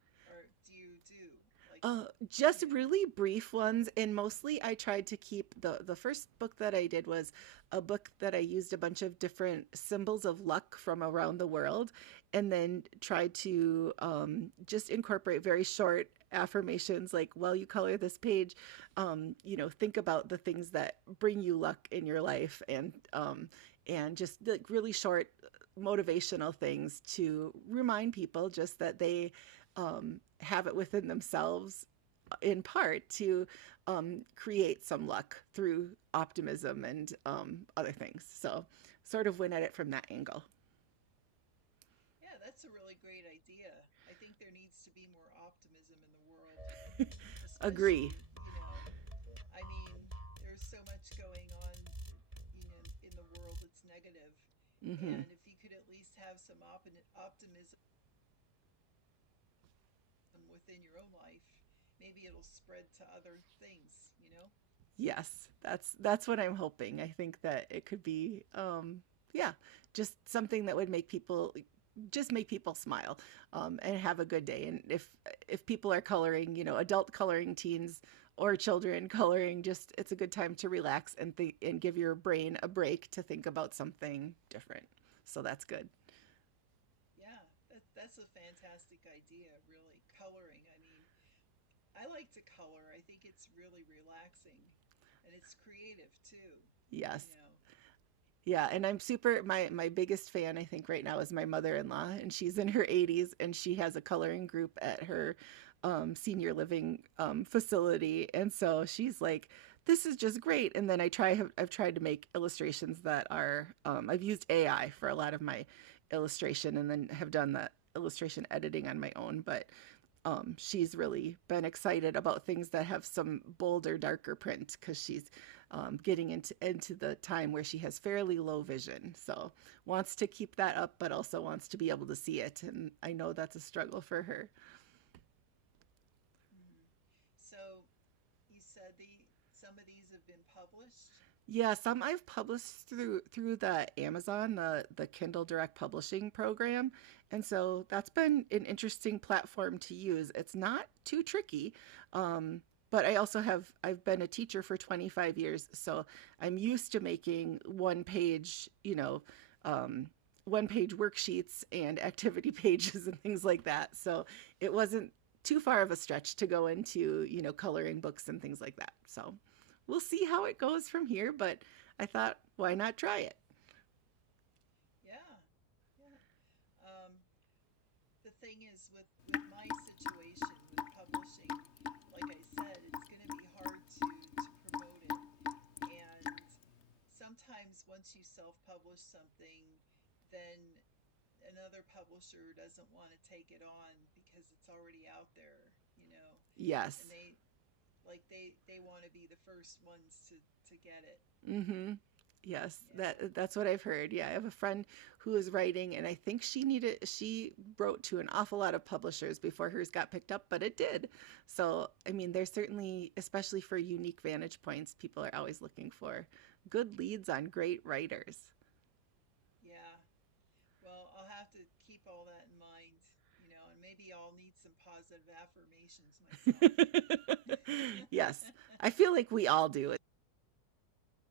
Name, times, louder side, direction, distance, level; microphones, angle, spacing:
voice 1, 0.3-1.8 2.5-2.9 41.9-47.0 47.4-48.9 49.5-52.2 52.5-57.8 60.3-64.5 87.2-91.4 91.9-94.8 95.2-96.7 97.1-97.6 136.5-137.9 138.5-141.2 175.0-175.5 176.0-177.3 178.2-186.6 187.1-190.8 191.3-196.7 197.0-197.4 198.0-201.2 202.8-203.3 219.6-220.1 220.5-226.7 227.5-228.8 229.9-230.0, right 1 dB, 45° right, 5.6 m, -58 dB
voice 2, 1.8-25.3 25.8-31.8 32.4-40.5 46.7-48.1 54.8-55.2 65.0-65.3 65.6-69.0 69.3-71.6 72.0-84.8 85.3-86.2 96.9-97.2 97.8-97.9 98.5-117.7 117.9-120.0 120.2-134.8 141.5-152.6 152.9-160.1 160.5-165.1 165.4-169.4 169.9-173.3 196.6-197.0 201.5-202.0 202.4-218.3 226.4-228.3 228.8-230.0, right 13 dB, 75° right, 1.3 m, -35 dB
sound 1, 46.6-53.6, right 1 dB, 20° right, 7.2 m, -48 dB
Raindrop / Drip, 179.3-186.6, left 7 dB, 45° left, 1.3 m, -41 dB
omnidirectional pair, 1.8 m